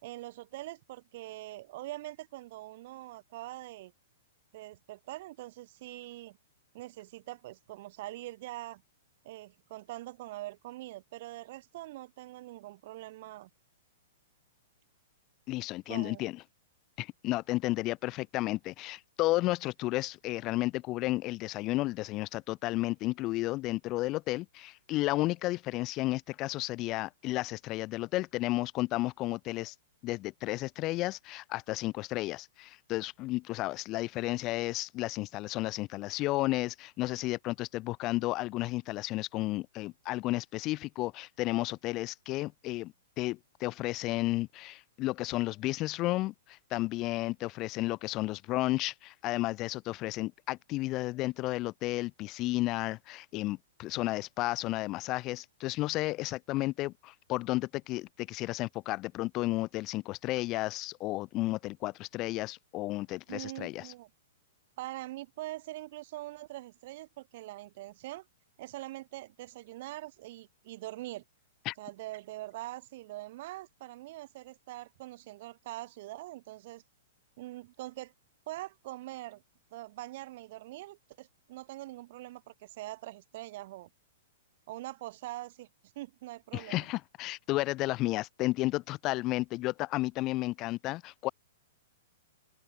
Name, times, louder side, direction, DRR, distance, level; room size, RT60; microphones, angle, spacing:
voice 1, 0.0-3.9 4.5-6.4 6.7-8.8 9.2-13.5 15.9-16.3 63.3-64.1 64.8-68.3 68.6-71.2 71.8-76.8 77.4-78.1 78.5-79.4 79.7-83.9 84.7-85.7 85.9-86.9, right 17 dB, 55° right, 4.6 m, -43 dB
voice 2, 15.5-16.4 17.0-29.7 30.0-63.9 71.7-71.8 86.5-91.3, left 19 dB, 35° left, 0.9 m, -32 dB
open air
hypercardioid pair, 135°, 0 cm